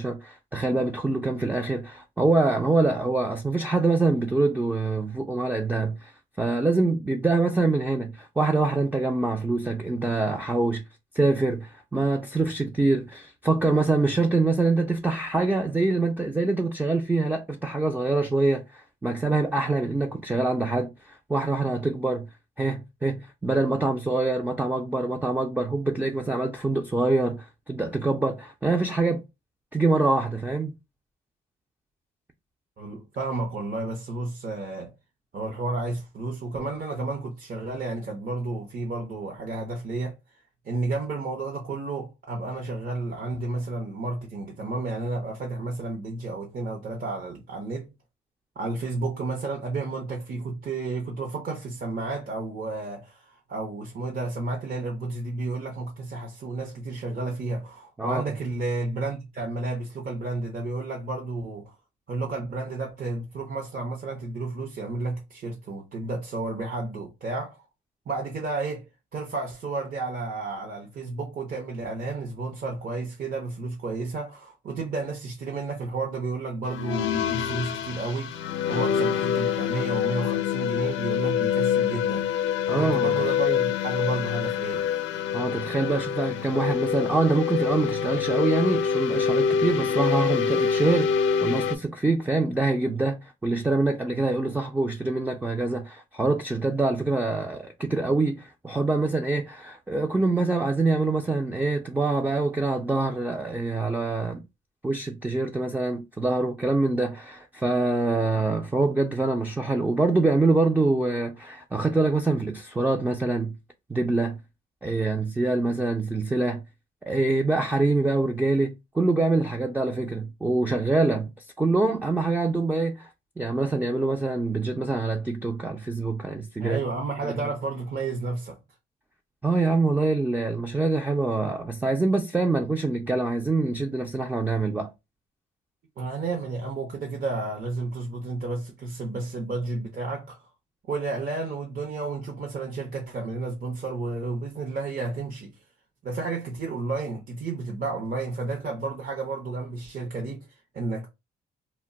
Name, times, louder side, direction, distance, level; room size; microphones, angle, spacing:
voice 1, 0.0-6.1 6.4-10.8 11.1-22.3 22.6-29.2 29.7-30.8 58.0-58.2 82.7-83.1 83.4-83.6 85.3-104.4 104.8-113.5 113.9-114.4 114.8-116.6 117.1-121.3 121.6-123.1 123.4-126.8 129.4-134.9, right 3 dB, 10° right, 0.4 m, -25 dB
voice 2, 32.8-34.9 35.3-40.2 40.6-47.9 48.6-61.7 62.1-67.6 68.1-68.9 69.1-82.3 82.7-84.8 126.6-128.6 136.0-140.4 140.9-145.5 146.0-151.1, right 3 dB, 50° right, 0.7 m, -32 dB
sound 1, 76.6-91.8, left 7 dB, 70° left, 0.4 m, -26 dB
2.2 x 2.1 x 3.7 m
cardioid pair, 90°, 20 cm